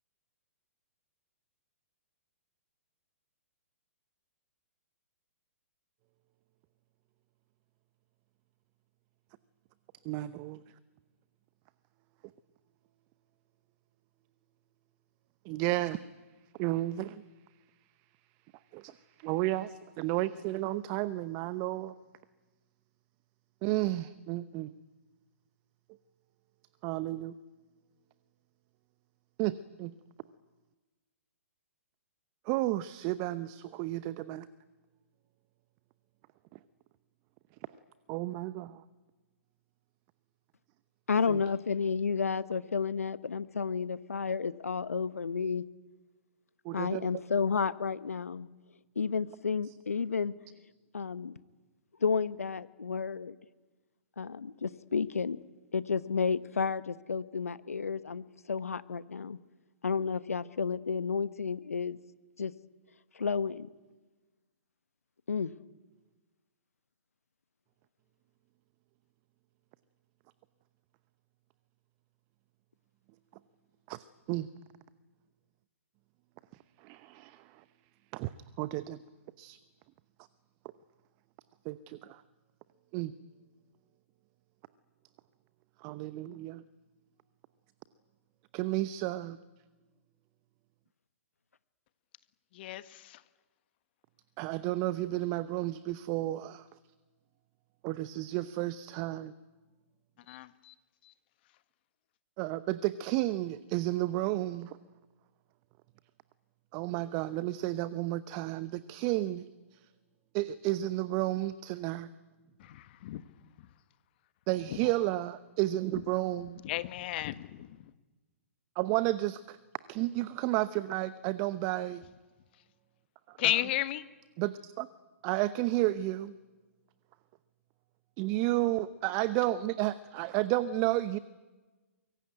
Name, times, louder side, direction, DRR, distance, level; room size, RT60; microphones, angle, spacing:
voice 1, 10.0-10.6 15.5-16.0 16.6-17.2 18.7-18.9 19.2-21.9 23.6-24.7 26.8-27.3 29.4-29.9 32.5-34.5 38.1-38.8 41.3-41.4 46.6-47.1 73.9-74.0 74.3-74.5 76.8-77.4 78.1-78.3 78.6-79.0 79.4-79.6 81.6-82.2 82.9-83.1 85.8-86.6 88.5-89.4 94.4-96.6 97.8-99.3 102.4-104.8 106.7-109.4 110.3-112.1 114.5-116.6 118.8-119.6 119.9-122.0 123.3-123.4 124.4-124.9 125.2-126.4 128.2-131.2, right 16 dB, 35° right, 15 dB, 0.9 m, -32 dB
voice 2, 41.1-45.6 46.7-48.5 48.9-50.3 50.9-51.3 52.0-53.4 54.2-55.4 55.7-59.4 59.8-62.0 62.4-62.5 63.1-63.7 65.3-65.5, left 5 dB, 75° left, 15 dB, 1.1 m, -31 dB
voice 3, 92.5-93.2 100.3-100.7 101.0-101.1 112.6-113.2 114.7-114.8 116.6-117.9 123.4-124.0, left 15 dB, 45° left, 13 dB, 1.3 m, -34 dB
24.0 x 22.5 x 9.3 m, 1.2 s
figure-of-eight pair, 120°, 8 cm